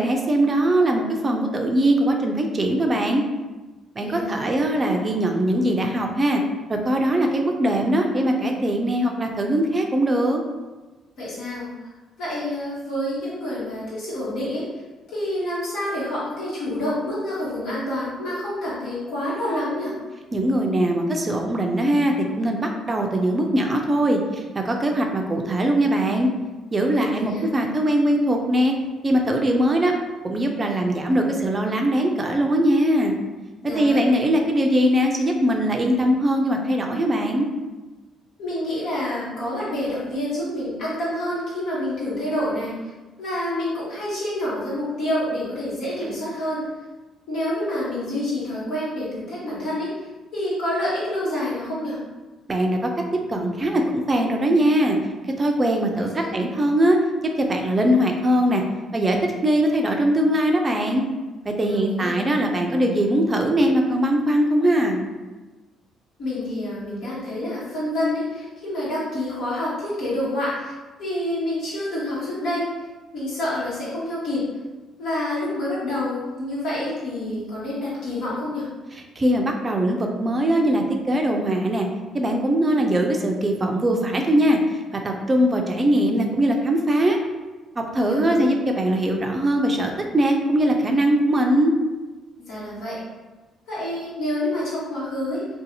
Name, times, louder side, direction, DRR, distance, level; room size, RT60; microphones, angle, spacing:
voice 1, 0.0-3.2 4.0-6.4 6.7-10.4 20.3-26.3 26.7-28.7 29.0-30.0 30.2-33.1 33.7-37.5 52.5-52.8 53.3-55.0 55.2-57.0 57.4-58.6 58.9-61.0 61.5-65.0 79.2-81.8 82.1-84.6 85.0-87.2 87.8-91.7, right 1 dB, 30° right, 2 dB, 0.4 m, -21 dB
voice 2, 4.0-4.5 11.2-11.7 12.2-14.6 15.1-19.9 26.9-27.4 33.6-34.0 38.4-42.7 43.2-46.6 47.3-49.9 50.3-52.0 56.2-56.4 61.6-62.2 66.2-70.7 71.0-72.7 73.1-74.4 75.0-78.7 87.9-88.4 92.5-92.9 93.7-95.4, left 1 dB, 70° left, -9 dB, 1.3 m, -27 dB
2.6 x 2.3 x 2.7 m, 1.2 s
supercardioid pair, 60°, 0 cm